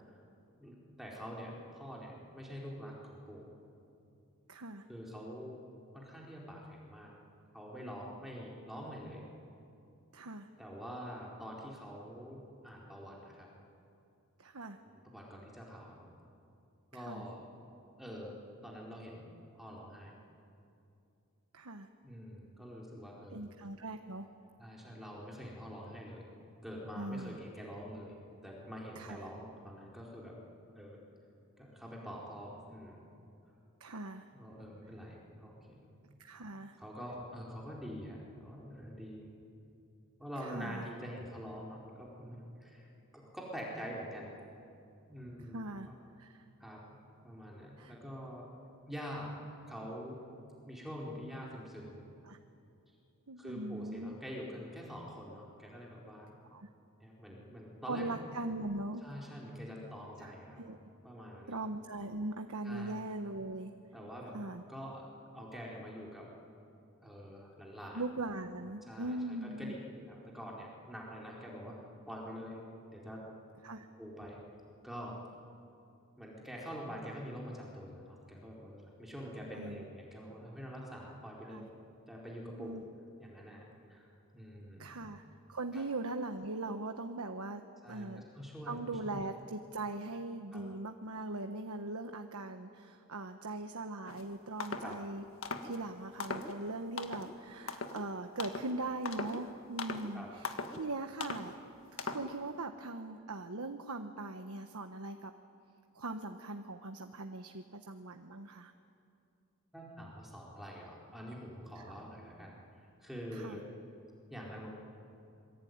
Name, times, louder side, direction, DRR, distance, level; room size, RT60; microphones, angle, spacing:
voice 1, 0.6-3.5 4.9-5.6 5.9-7.1 7.5-9.3 10.6-13.5 14.8-16.1 16.9-17.4 18.0-18.3 18.6-20.1 22.0-23.4 24.6-26.3 26.6-28.2 28.4-30.4 30.7-31.0 31.6-33.1 34.3-36.0 36.8-39.3 40.2-44.3 45.1-46.0 46.6-46.8 47.2-48.5 48.9-50.3 50.7-52.0 53.4-56.3 57.0-58.2 59.0-60.6 61.0-61.6 62.6-62.9 63.9-64.3 64.7-65.1 65.3-66.3 67.0-68.0 68.8-71.8 72.1-72.6 72.9-73.2 74.0-74.4 74.8-75.2 76.2-81.7 82.1-82.8 83.2-84.1 84.3-84.9 85.7-85.8 87.8-89.2 90.5-90.6 94.8-94.9 100.1-100.3 109.7-112.5 113.0-113.7 114.3-114.7, equal, ahead, -3 dB, 4.4 m, -46 dB
voice 2, 4.5-4.8 10.1-10.5 14.4-14.8 16.9-17.3 21.5-21.9 23.3-24.3 26.9-27.4 28.9-29.3 33.8-34.3 36.2-36.8 40.4-40.9 45.5-45.9 46.2-46.4 47.8-47.9 52.3-52.4 53.3-54.1 56.5-56.7 57.9-59.0 60.2-60.8 61.5-63.7 64.3-64.6 67.9-69.7 73.6-73.9 79.5-79.9 81.5-81.7 82.6-82.8 84.8-85.2 85.5-87.6 87.9-88.2 88.7-95.3 95.6-101.6 101.9-105.3 105.9-108.7 111.7-112.0 113.3-113.6, right 2 dB, 85° right, 6 dB, 1.2 m, -40 dB
sound 1, 94.1-94.2 94.6-94.9 95.4-95.8 96.2-96.6 97.0-97.3 97.7-98.0 98.4-98.7 99.1-99.4 99.8-100.1 100.4-100.8 101.2-101.5 102.0-102.3, left 3 dB, 65° left, 1.8 m, -39 dB
26.0 x 23.5 x 9.5 m, 2.6 s
head